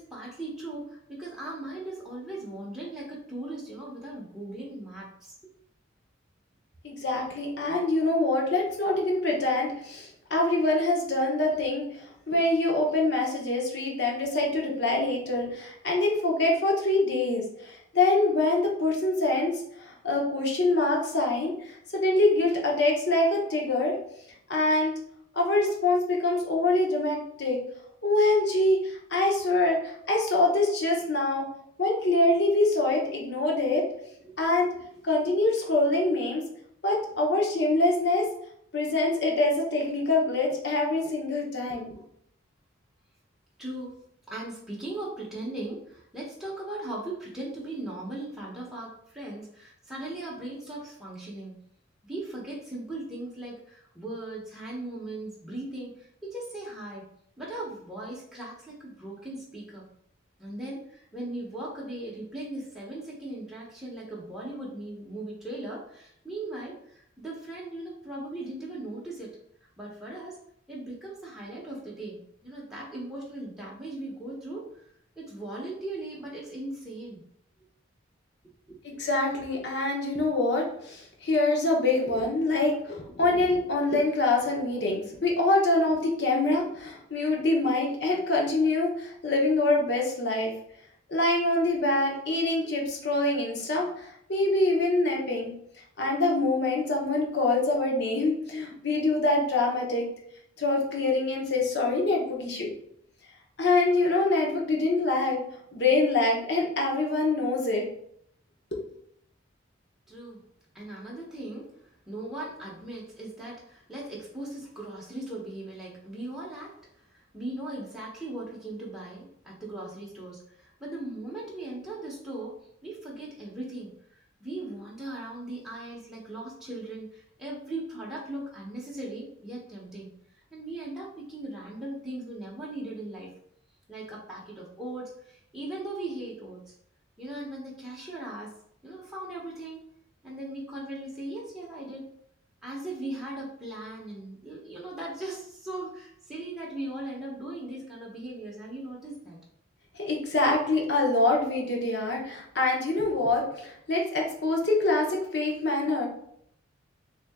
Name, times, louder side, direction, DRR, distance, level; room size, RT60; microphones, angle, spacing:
voice 1, 0.0-5.5 34.2-35.2 43.6-44.0 44.3-51.6 52.0-57.1 57.4-59.9 60.4-69.4 69.8-70.4 70.7-74.8 75.2-77.2 78.7-78.8 110.1-110.4 110.7-122.5 122.8-130.1 130.5-133.3 133.9-136.7 137.2-138.5 138.8-139.8 140.2-142.1 142.6-149.4, right 2 dB, ahead, -6 dB, 0.8 m, -39 dB
voice 2, 6.8-23.9 24.5-24.9 25.3-27.6 28.0-31.4 31.8-33.8 34.4-34.7 35.0-36.4 36.8-38.2 38.7-42.0 78.8-90.5 91.1-94.0 94.3-95.5 96.0-100.0 100.6-102.7 103.6-105.4 105.7-107.8 149.9-156.1, left 2 dB, 60° left, -1 dB, 0.9 m, -25 dB
3.7 x 2.7 x 3.5 m, 0.69 s
head